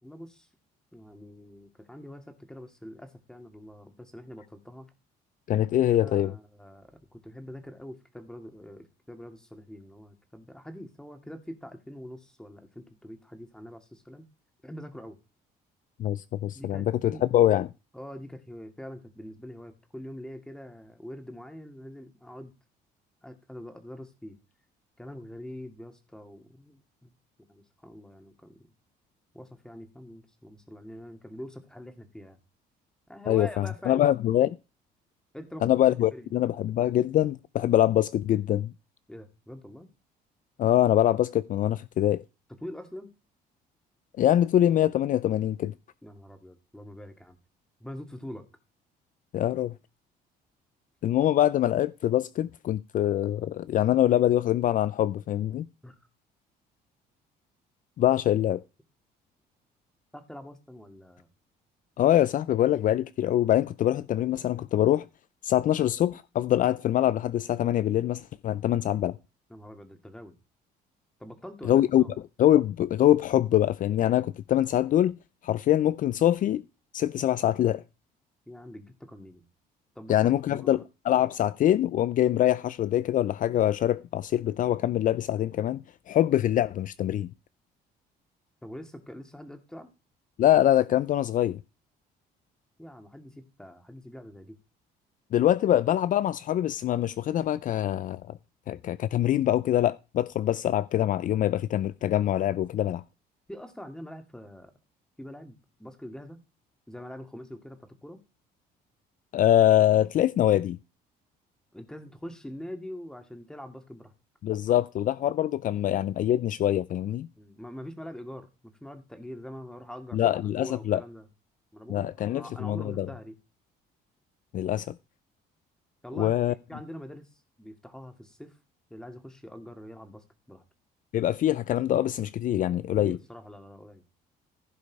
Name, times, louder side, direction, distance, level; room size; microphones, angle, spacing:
voice 1, 0.0-0.5 0.9-4.9 6.0-14.2 14.6-15.2 16.6-17.3 17.9-22.5 23.2-24.4 25.0-27.1 27.5-28.7 29.3-32.4 33.1-34.1 35.3-35.7 36.1-36.3 39.1-39.9 42.6-43.1 46.0-47.4 47.8-48.4 55.8-56.0 60.1-61.3 69.5-70.3 71.2-72.1 78.5-79.5 80.0-80.2 80.5-80.8 88.6-89.9 92.8-94.6 103.5-104.7 105.2-106.4 106.9-108.2 111.7-114.1 117.4-121.3 121.7-123.4 126.0-126.4 126.7-128.5 128.9-130.6 133.0-134.0, equal, 5° left, 2.3 m, -44 dB
voice 2, 5.5-6.3 16.0-17.7 33.3-34.6 35.6-38.7 40.6-42.2 44.2-45.7 49.3-49.7 51.0-55.7 58.0-58.6 62.0-65.0 65.4-69.2 71.6-72.0 72.4-75.1 75.4-76.6 76.9-77.8 80.1-87.3 90.4-91.6 95.3-98.4 98.7-103.0 109.3-110.8 114.4-117.3 120.1-121.0 121.9-123.1 124.5-124.9 126.2-126.5 131.1-133.2, left 12 dB, 50° left, 0.5 m, -24 dB
15.5 x 5.3 x 4.8 m
cardioid pair, 110°, 17 cm